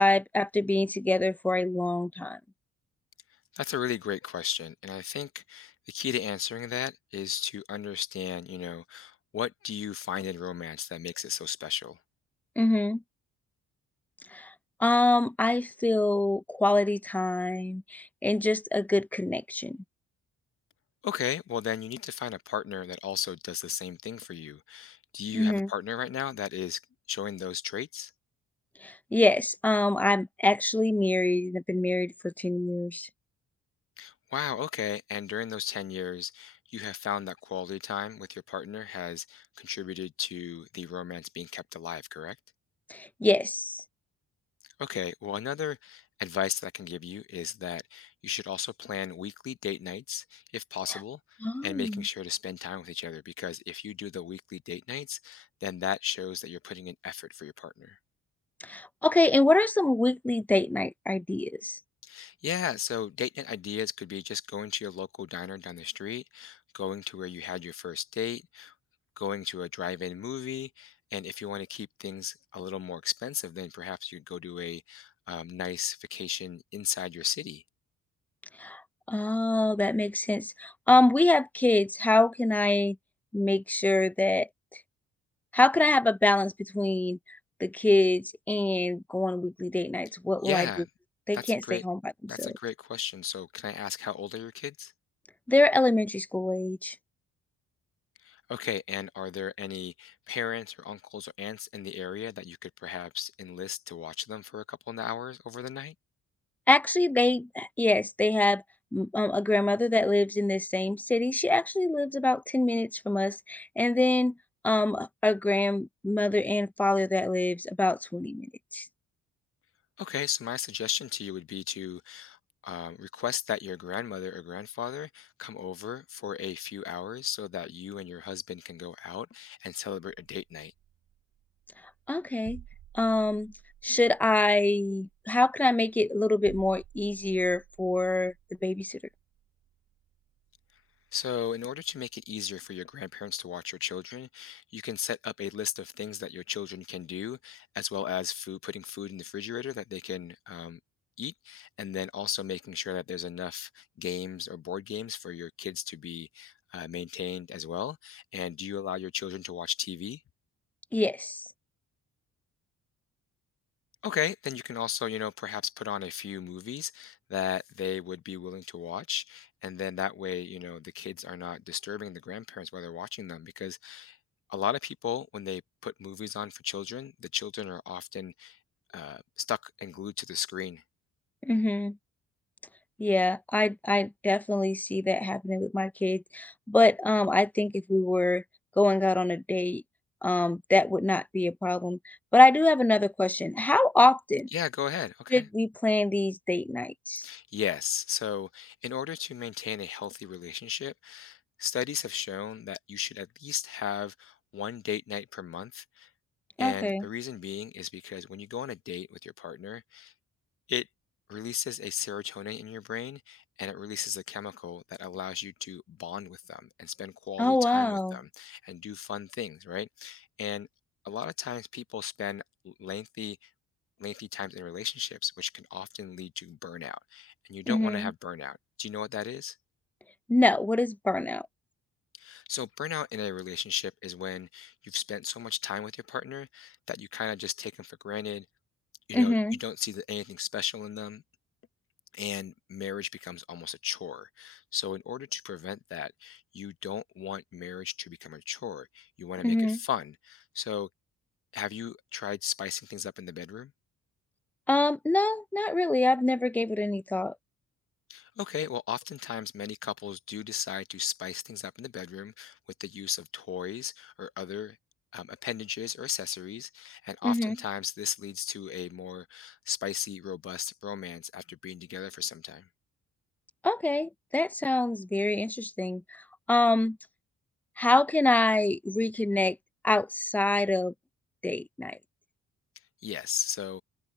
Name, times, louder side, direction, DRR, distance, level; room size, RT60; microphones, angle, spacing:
voice 1, 0.0-2.4 12.6-13.0 14.3-14.5 14.8-19.8 25.3-25.7 28.8-33.1 42.9-43.8 50.9-51.0 51.4-52.0 58.6-61.8 78.6-78.8 79.1-83.0 83.3-84.5 84.7-84.8 85.5-90.7 91.3-92.1 92.4-92.5 95.5-97.0 106.7-108.6 108.9-114.3 114.6-118.5 118.7-118.9 132.1-132.6 132.9-133.5 133.8-138.3 138.6-139.0 160.9-161.5 181.4-182.0 183.0-188.4 188.8-189.8 190.2-194.5 195.3-197.2 206.6-207.1 217.4-218.2 227.7-228.1 230.3-231.5 239.1-239.6 249.4-249.8 254.7-257.3 267.2-267.6 273.6-276.2 276.5-277.0 277.8-279.6 279.8-280.9 281.4-282.0, left 2 dB, 5° left, 0.6 m, -25 dB
voice 2, 3.5-12.0 21.0-26.8 27.1-28.1 34.0-42.4 44.8-58.0 62.0-68.7 69.2-77.6 90.4-90.9 91.3-91.8 92.3-94.9 98.2-105.9 120.0-130.7 141.1-150.8 151.2-160.2 164.0-174.2 174.5-178.6 178.9-180.8 194.5-195.5 197.2-206.1 206.6-210.1 210.7-210.9 211.3-220.7 221.0-223.5 224.0-229.6 232.2-238.4 239.1-239.3 239.6-241.2 242.1-250.9 251.5-253.7 258.1-264.8 265.1-272.7 283.0-283.8, left 9 dB, 45° left, 0.9 m, -35 dB
sound 1, 130.1-143.4, right 11 dB, 75° right, 6.4 m, -54 dB
open air
cardioid pair, 90°, 30 cm